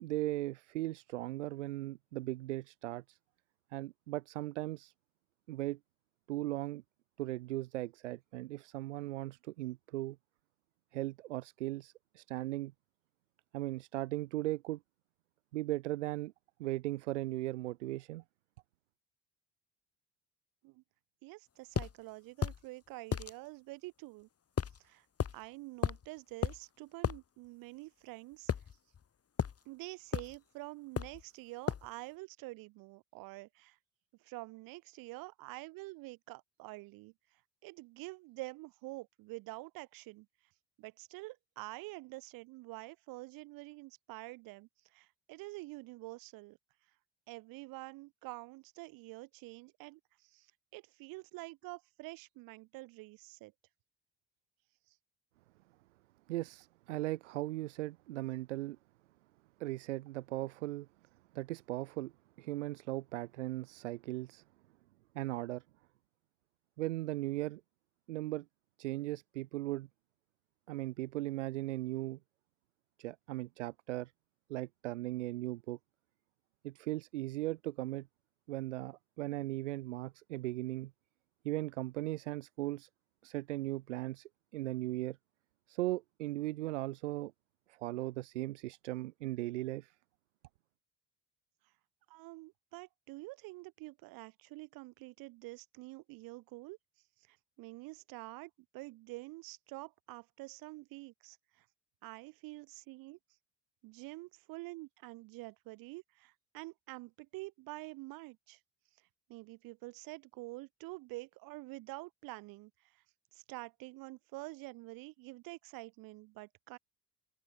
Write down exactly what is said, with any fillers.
they feel stronger when the big date starts, and but sometimes wait too long to reduce the excitement. If someone wants to improve health or skills, standing I mean starting today could be better than waiting for a new year motivation. Yes, the psychological trick idea is very true. I noticed this to my many friends. They say from next year I will study more, or from next year I will wake up early. It gives them hope without action. But still, I understand why first January inspired them. It is a universal. Everyone counts the year change, and it feels like a fresh mental reset. Yes, I like how you said the mental reset, the powerful, that is powerful. Humans love patterns, cycles, and order. When the new year number changes, people would, I mean, people imagine a new, cha- I mean, chapter, like turning a new book. It feels easier to commit when the when an event marks a beginning. Even companies and schools set a new plans in the new year. So individual also follow the same system in daily life. Um, but do you think the people actually completed this new year goal? Many start but then stop after some weeks. I feel see gym full in and January and empty by March. Maybe people set goal too big or without planning. Starting on first January give the excitement but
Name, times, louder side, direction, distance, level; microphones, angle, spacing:
voice 1, 0.0-3.2 3.7-4.9 5.5-5.8 6.3-6.8 7.2-10.2 10.9-12.7 13.5-14.8 15.5-16.3 16.6-18.2 56.3-58.8 59.6-60.9 61.3-62.1 62.4-64.4 65.1-65.6 66.8-67.6 68.1-68.5 68.8-69.9 70.7-72.2 73.0-74.1 74.5-75.8 76.6-78.1 78.5-80.9 81.4-82.9 83.2-85.2 85.7-87.3 87.7-89.9, right 17 dB, 85° right, 2.2 m, -38 dB
voice 2, 21.2-24.3 24.8-25.1 25.3-28.5 29.6-33.8 34.2-37.1 37.6-40.3 40.8-46.6 47.3-53.5 92.1-96.8 97.3-101.6 102.0-103.2 103.8-108.6 109.3-113.0 113.3-116.8, right 23 dB, 70° right, 6.2 m, -47 dB
sound 1, 21.8-21.9 22.4-22.6 23.1-23.3 24.6-24.8 25.2-25.4 25.8-26.1 26.4-26.6 27.0-27.2 28.5-29.0 29.4-29.6 30.1-30.4 31.0-31.2 31.7-31.9, left 7 dB, 40° left, 6.7 m, -34 dB
hypercardioid pair, 65°, 35 cm